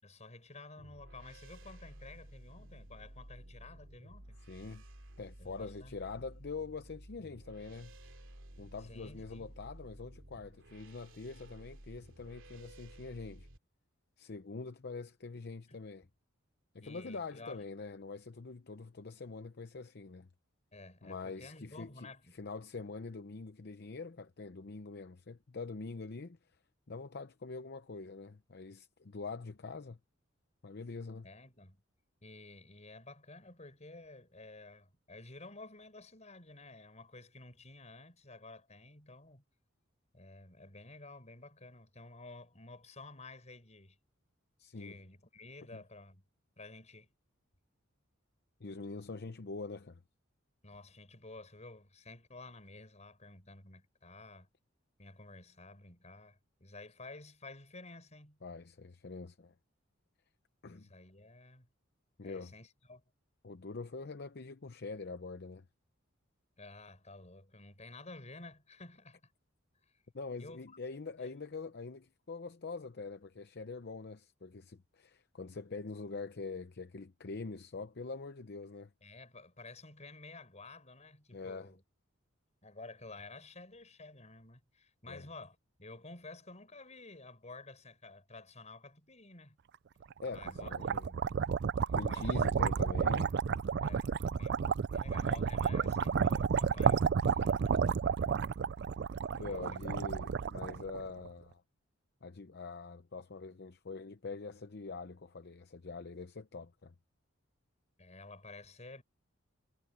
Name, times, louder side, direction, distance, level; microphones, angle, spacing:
voice 1, 0.0-4.4 5.4-6.0 8.8-9.5 15.7-15.8 16.8-17.6 20.7-22.4 31.2-31.8 32.2-39.4 40.1-44.0 44.8-46.2 46.6-47.1 50.6-54.5 55.0-58.4 60.7-61.7 62.2-63.0 66.6-69.2 70.4-70.8 71.2-71.4 79.0-81.8 82.6-89.6 90.3-91.0 91.8-92.5 93.8-97.8 99.3-100.1 108.0-109.0, left 2 dB, 35° left, 6.6 m, -52 dB
sound 1, 0.8-13.6, right 1 dB, 80° right, 2.6 m, -54 dB
voice 2, 4.5-4.8 5.2-7.9 8.6-13.5 14.2-16.1 16.7-20.3 21.0-26.4 26.9-30.0 30.6-31.3 44.6-45.0 45.7-45.8 48.6-50.0 58.4-59.5 60.6-60.9 62.2-62.5 63.4-65.6 70.1-78.9 81.3-81.7 85.1-85.3 90.2-91.1 91.9-93.4 99.4-101.6 102.2-106.9, left 4 dB, 55° left, 0.7 m, -44 dB
sound 2, 90.1-101.3, right 6 dB, 55° right, 0.4 m, -31 dB
head